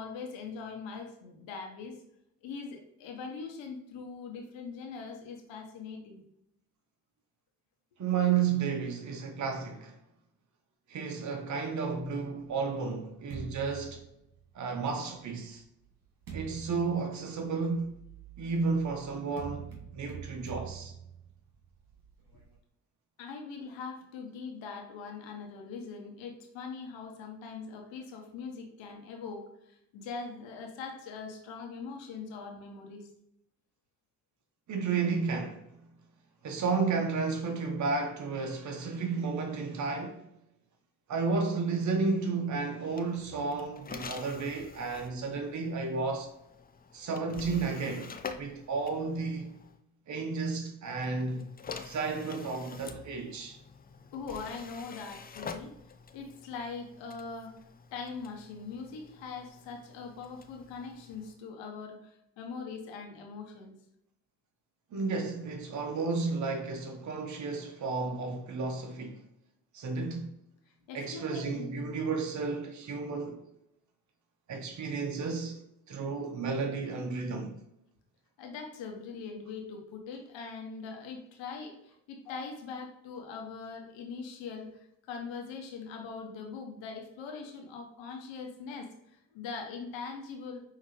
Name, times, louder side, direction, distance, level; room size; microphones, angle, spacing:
voice 1, 0.0-2.0 2.4-6.2 23.2-33.1 54.1-55.7 56.1-57.5 57.9-63.8 70.9-71.9 78.4-90.6, left 5 dB, 65° left, 1.1 m, -42 dB
voice 2, 8.0-9.9 10.9-14.0 14.5-15.6 16.3-18.0 18.4-19.7 20.0-20.9 34.7-35.8 36.4-40.3 41.1-46.3 46.9-48.1 48.4-49.5 50.1-51.5 51.8-53.6 64.9-69.2 69.7-70.4 70.9-73.4 74.5-77.6, right 4 dB, 35° right, 0.8 m, -32 dB
sound 1, 12.4-14.8 15.5-22.6, right 7 dB, 55° right, 1.7 m, -46 dB
sound 2, 42.9-49.8 50.8-61.4, left 5 dB, 20° left, 0.5 m, -47 dB
5.8 x 2.8 x 3.0 m
hypercardioid pair, 45°, 48 cm